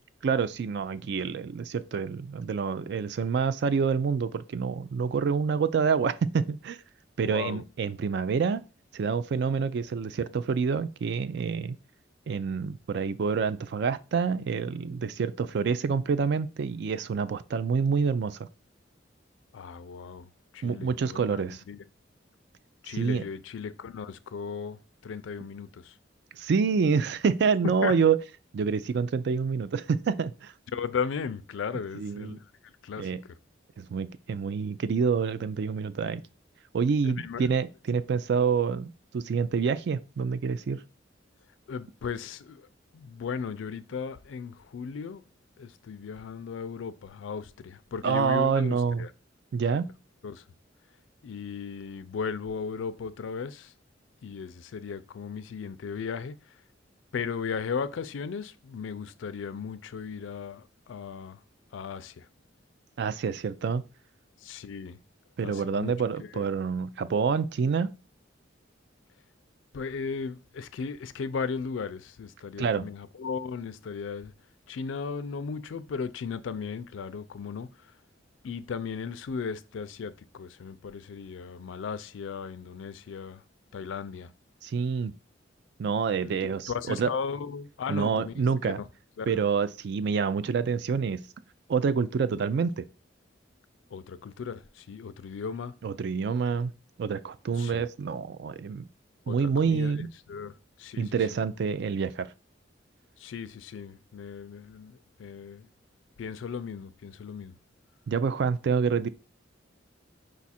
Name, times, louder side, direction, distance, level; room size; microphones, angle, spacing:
voice 1, 0.2-6.8 7.2-8.6 8.9-11.8 12.3-18.5 20.6-21.6 22.9-23.2 26.4-28.2 28.5-30.5 32.0-32.4 33.0-33.2 33.8-36.2 36.7-40.8 48.0-49.1 49.5-49.9 63.0-63.8 65.4-67.9 72.6-72.8 84.6-85.1 85.8-87.1 87.9-88.8 89.3-91.2 91.7-92.9 95.8-96.7 97.0-98.8 99.3-100.1 101.0-102.3 108.1-109.1, right 5 dB, 60° right, 0.3 m, -27 dB
voice 2, 7.2-7.6 19.5-21.8 22.8-26.0 27.8-28.0 30.7-32.5 32.8-33.1 37.0-37.5 41.7-42.7 42.9-45.2 45.6-49.1 50.2-50.4 51.2-53.7 54.2-56.6 57.1-61.4 61.7-62.3 64.4-65.0 65.4-65.9 66.2-66.5 69.7-74.3 74.7-77.9 78.4-83.4 83.7-84.3 86.2-86.3 86.7-88.9 89.2-89.3 93.9-95.7 97.5-97.8 99.3-101.3 103.2-105.7 106.2-107.6, left 6 dB, 80° left, 0.4 m, -36 dB
5.1 x 2.4 x 4.2 m
head